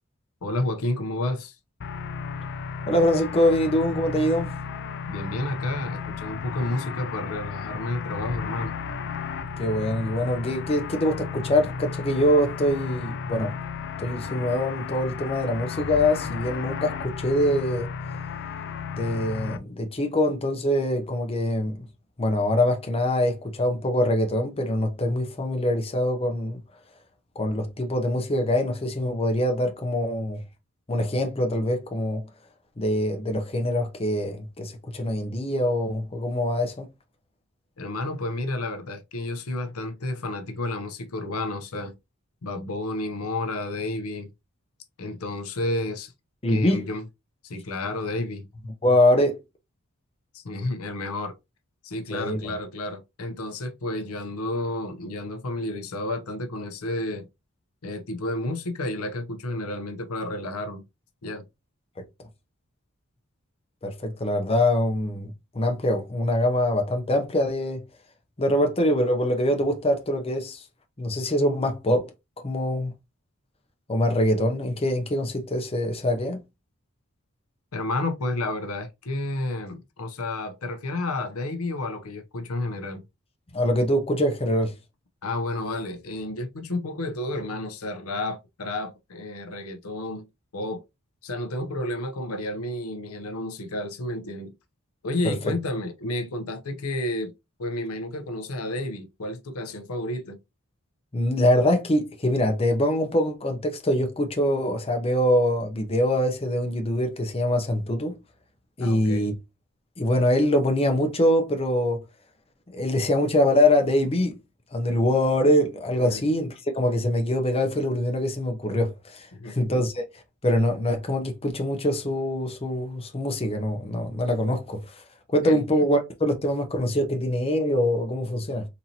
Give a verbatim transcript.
Hola Joaquín, ¿cómo vas? Hola Francisco, bien, ¿y tú? ¿Cómo te ha ido? Bien, bien acá, escuchando un poco de música para relajarme en el trabajo, hermano. Qué bueno, qué bueno. ¿Qué, qué, qué te gusta escuchar? Cacha que yo estoy, bueno, estoy soy nuevo en todo el tema de la música, si bien nunca escuché de, de, de chico, entonces como que, bueno, ahora más que nada he escuchado un poco de reggaetón, pero no estoy muy familiarizado con, con los tipos de música que hay. No sé si me podrías dar como un ejemplo, tal vez, como de, de los géneros que, que se escuchan hoy en día o, o cómo va eso. Hermano, pues mira, la verdad es que yo soy bastante fanático de la música urbana, o sea, Bad Bunny, Mora, Davey. Entonces, eh, yo, sí, claro, Davey, Guare. sí, el mejor. Sí, claro, Sí, claro, claro. Entonces, pues yo ando, yo ando familiarizado bastante con ese eh, tipo de música y es la que escucho generalmente para relajarme. Ya. perfecto. Perfecto, la verdad, un, una amplia, una gama bastante amplia de, de repertorio, pero por lo que veo te gusta harto lo que es, no sé si eso es más pop como, o más reggaetón. ¿En qué, en qué consiste ese, esa área? Hermano, pues la verdad es que, o sea, ¿te refieres a Davey o a lo que yo escucho en general? A lo que tú escuchas en general. Ah, bueno, vale. Eh, yo escucho un poco de todo, hermano, o sea, rap, trap, eh, reggaetón, pop. O sea, no tengo problema con variar mi, mi género musical, ¿sí me entiendes? Oye, y Perfecto. cuéntame, me contaste que, pues me imagino que conoces a Davey. ¿Cuál es tu canción favorita? Mm, La verdad es que, que, mira, te pongo un poco en contexto. Yo escucho, o sea, veo videos a veces de un youtuber que se llama Santutu Ah, ok. y, y bueno, él lo ponía mucho, pero él decía mucho la palabra Davey, underwater, algo así, entonces como que se me quedó pegado y fue lo primero que se me ocurrió. Entonces, pero no, no es como que escucho mucho su, su, su música, no, no, no la conozco. Cuéntame un En- poco cuáles son los temas más conocidos que tiene él o cómo funciona.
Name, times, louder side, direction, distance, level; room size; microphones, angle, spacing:
voice 1, 0.4-1.6 5.1-8.8 37.8-41.9 42.4-44.3 45.0-46.1 46.5-47.0 47.4-48.5 50.3-51.3 51.8-57.3 57.8-60.8 61.2-61.4 77.7-83.0 85.2-90.3 90.5-90.8 91.2-94.5 95.0-97.3 97.6-100.4 108.8-109.3 116.0-116.2 119.3-119.6 125.4-125.6, left 2 dB, 85° left, 0.7 m, -31 dB
sound 1, 1.8-19.6, left 6 dB, 55° left, 0.4 m, -34 dB
voice 2, 2.9-4.5 9.6-13.5 14.0-17.9 19.0-21.8 22.2-26.6 27.4-30.4 30.9-32.3 32.8-36.9 46.4-46.8 48.8-49.4 52.1-52.4 62.0-62.1 63.8-67.8 68.4-70.6 71.0-72.1 72.4-72.9 73.9-76.4 83.5-84.7 95.2-95.5 101.1-108.2 108.8-109.3 110.0-112.0 112.7-114.4 114.7-120.0 120.4-125.0 125.3-128.7, left 1 dB, 25° left, 0.7 m, -24 dB
4.0 x 2.8 x 2.7 m
head